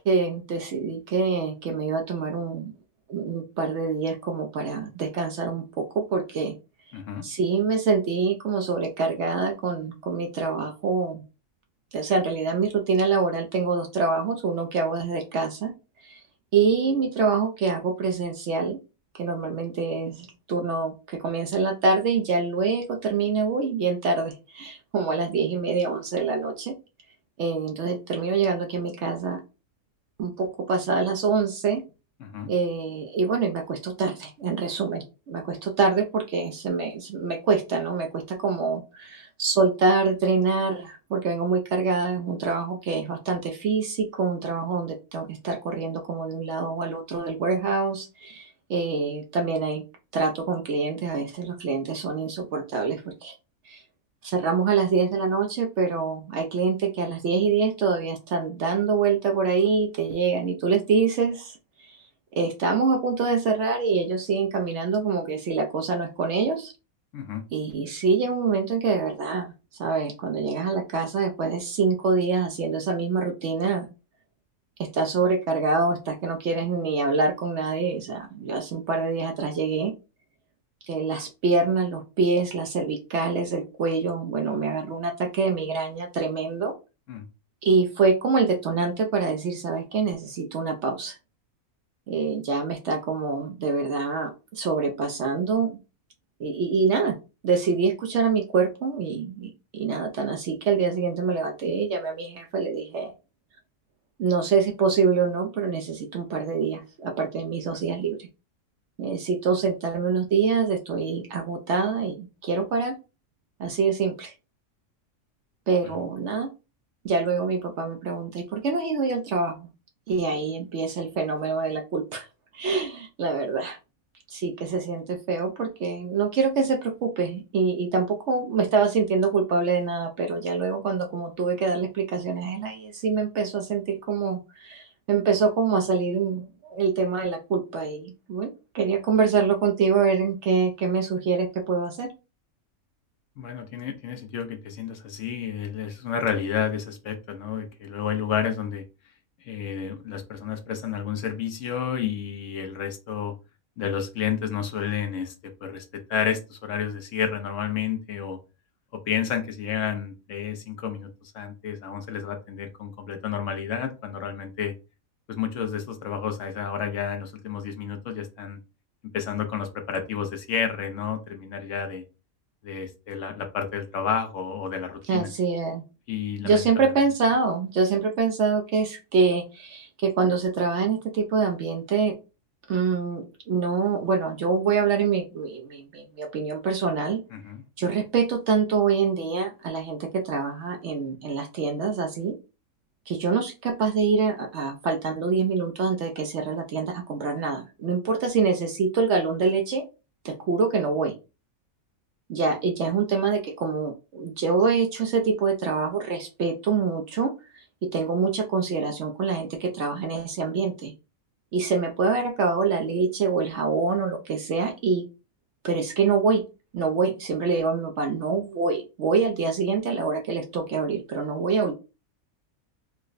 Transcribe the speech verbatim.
que decidí que, que me iba a tomar un, un par de días como para descansar un poco porque Ujú. sí me sentí como sobrecargada con, con mi trabajo. O sea, en realidad mi rutina laboral tengo dos trabajos, uno que hago desde casa y mi trabajo que hago presencial, que normalmente es el turno que comienza en la tarde y ya luego termina, uy, bien tarde, como a las diez y media, once de la noche. Eh, entonces termino llegando aquí a mi casa un poco pasadas las once. Ujú. Eh, y bueno, y me acuesto tarde, en resumen, me acuesto tarde porque se me, se me cuesta, ¿no? Me cuesta como soltar, drenar, porque vengo muy cargada, es un trabajo que es bastante físico, un trabajo donde tengo que estar corriendo como de un lado al otro del warehouse. Eh, también hay trato con clientes, a veces los clientes son insoportables porque cerramos a las diez de la noche, pero hay clientes que a las diez y diez todavía están dando vuelta por ahí, te llegan y tú les dices estamos a punto de cerrar y ellos siguen caminando como que si la cosa no es con ellos. Ujú. Y sí llega un momento en que de verdad, ¿sabes? Cuando llegas a la casa después de cinco días haciendo esa misma rutina, estás sobrecargado, estás que no quieres ni hablar con nadie. O sea, yo hace un par de días atrás llegué, que las piernas, los pies, las cervicales, el cuello, bueno, me agarró un ataque de migraña tremendo Mm. y fue como el detonante para decir, ¿sabes qué? Necesito una pausa. Eh, ya me está como de verdad sobrepasando y, y- y nada, decidí escuchar a mi cuerpo y, y- y nada, tan así que al día siguiente me levanté, llamé a mi jefe, le dije, no sé si es posible o no, pero necesito un par de días, aparte de mis dos días libres. Necesito sentarme unos días, estoy agotada y quiero parar, así de simple. Mm. Pero nada, ya luego mi papá me pregunta, ¿y por qué no has ido hoy al trabajo? Y ahí empieza el fenómeno de la culpa. La verdad, sí que se siente feo porque no quiero que se preocupe y, y tampoco me estaba sintiendo culpable de nada, pero ya luego cuando como tuve que darle explicaciones a él, ahí sí me empezó a sentir como, me empezó como a salir un- el tema de la culpa y bueno, quería conversarlo contigo a ver en qué, qué me sugieres que puedo hacer. Bueno, tiene, tiene sentido que te sientas así, es es una realidad ese aspecto, ¿no? De que luego hay lugares donde eh, las personas prestan algún servicio y el resto de los clientes no suelen este, pues, respetar estos horarios de cierre normalmente o, o piensan que si llegan tres, cinco minutos antes aún se les va a atender con completa normalidad, cuando realmente pues muchos de estos trabajos a esa hora ya en los últimos diez minutos ya están empezando con los preparativos de cierre, ¿no? Terminar ya de de, este, la la parte del trabajo o de la rutina. Así es. Y Yo siempre he lamenta pensado, yo siempre he pensado que es que, que cuando se trabaja en este tipo de ambiente, mm, no, bueno, yo voy a hablar en mi, mi, mi, mi- mi opinión personal. ujú, Yo respeto tanto hoy en día a la gente que trabaja en, en las tiendas así, que yo no soy capaz de ir a, a- a- faltando diez minutos antes de que cierre la tienda a comprar nada. No importa si necesito el galón de leche, te juro que no voy. Ya, y ya es un tema de que como yo he hecho ese tipo de trabajo, respeto mucho y tengo mucha consideración con la gente que trabaja en ese ambiente. Y se me puede haber acabado la leche o el jabón o lo que sea, y, pero es que no voy, no voy. Siempre le digo a mi papá, no voy, voy al día siguiente a la hora que les toque abrir, pero no voy a hoy.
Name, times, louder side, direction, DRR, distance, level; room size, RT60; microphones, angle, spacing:
voice 1, 0.1-2.7 3.1-6.5 7.2-11.2 11.9-15.7 16.0-16.2 16.5-18.8 19.1-26.7 27.4-29.4 30.2-31.8 32.5-49.8 50.1-53.3 53.7-53.8 54.2-62.0 62.3-66.7 67.5-69.5 69.8-73.9 74.8-79.9 80.9-86.7 87.6-91.2 92.1-95.8 96.4-97.2 97.4-103.1 104.2-108.3 109.0-113.0 113.6-114.3 115.7-116.5 117.0-119.7 120.1-122.3 122.5-123.8 124.3-142.1 175.1-175.8 176.4-182.1 182.7-187.2 187.8-192.4 193.1-199.8 200.2-201.1 202.3-207.3 207.8-210.9 211.5-215.1 215.6-216.4 216.7-221.7, right 5 dB, 65° right, 4 dB, 0.8 m, -25 dB
voice 2, 6.9-7.2 32.2-32.5 67.1-67.4 87.1-87.2 143.4-148.8 149.4-153.3 153.8-155.3 155.6-158.4 159.1-164.7 165.3-168.6 169.1-172.0 172.6-175.3 176.1-176.8 187.3-187.6, left 8 dB, 70° left, 6 dB, 0.9 m, -30 dB
4.6 x 2.1 x 2.4 m, 0.29 s
omnidirectional pair, 1.5 m